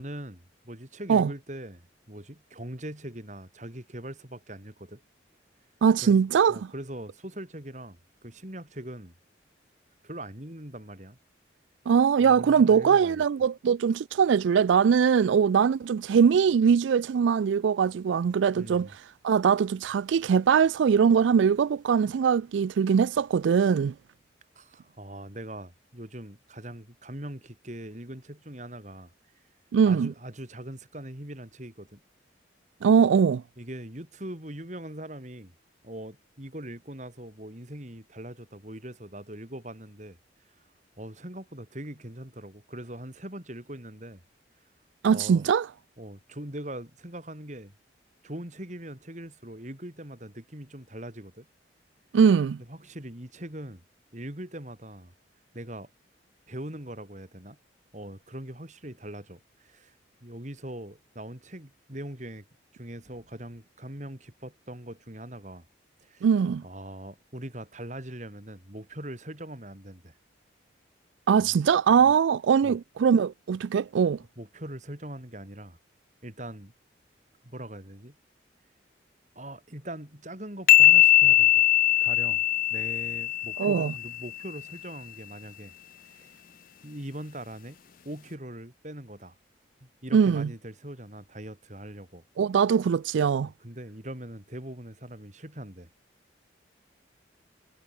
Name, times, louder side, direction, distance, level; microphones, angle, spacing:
voice 1, 0.0-5.0 6.0-6.2 6.5-9.1 10.0-11.2 12.2-13.2 18.5-18.9 24.6-29.1 29.8-32.0 33.6-35.5 35.8-40.2 41.0-44.2 45.1-45.5 46.0-47.7 48.2-51.5 52.6-53.8 54.1-55.1 55.5-55.9 56.5-57.6 57.9-59.9 60.2-62.5 62.7-65.7 66.0-66.3 66.6-70.1 71.4-71.5 71.9-72.0 72.6-72.8 74.4-75.8 76.2-76.7 77.4-78.1 79.4-81.6 82.0-82.4 82.7-85.7 86.0-86.4 86.8-87.8 88.0-89.4 89.8-92.2 93.6-95.9, right 1 dB, 40° right, 4.0 m, -41 dB
voice 2, 5.8-6.6 11.9-18.9 19.2-23.9 29.7-30.1 32.8-33.4 45.0-45.7 52.1-52.6 66.2-66.6 71.3-74.2 83.6-83.9 90.1-90.5 92.4-93.5, right 6 dB, 80° right, 0.3 m, -21 dB
sound 1, 80.7-84.2, left 13 dB, 45° left, 0.5 m, -20 dB
head